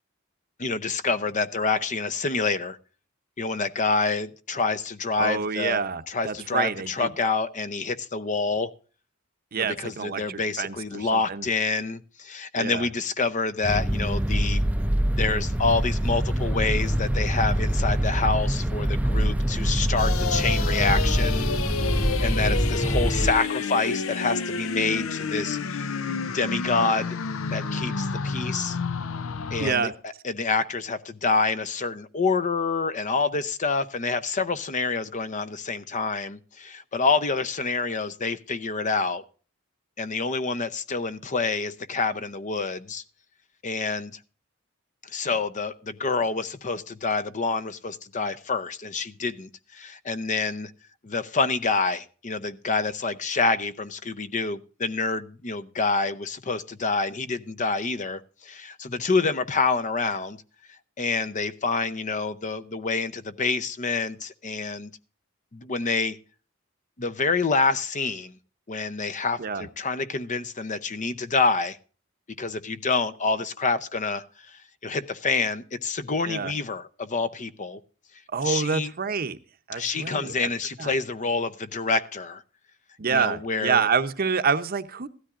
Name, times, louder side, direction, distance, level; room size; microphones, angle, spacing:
voice 1, 0.6-2.8 3.4-8.7 9.6-14.6 15.1-21.5 22.0-25.9 26.2-27.2 27.5-28.8 29.5-39.2 40.0-43.0 43.6-44.2 45.0-50.7 51.0-60.4 61.0-64.9 65.5-66.2 67.0-68.3 68.7-71.8 72.4-77.8 78.4-78.9 79.8-82.4 83.1-83.9, left 4 dB, 40° left, 0.6 m, -27 dB
voice 2, 5.2-7.1 9.5-11.4 12.6-12.9 29.6-29.9 69.4-69.6 76.3-76.5 78.3-79.4 79.7-80.5 80.8-80.9 83.0-85.1, right 5 dB, 50° right, 0.7 m, -27 dB
sound 1, 13.6-23.3, right 1 dB, 5° right, 0.5 m, -24 dB
sound 2, 20.0-29.7, left 5 dB, 85° left, 0.6 m, -30 dB
16.0 x 13.0 x 2.5 m
head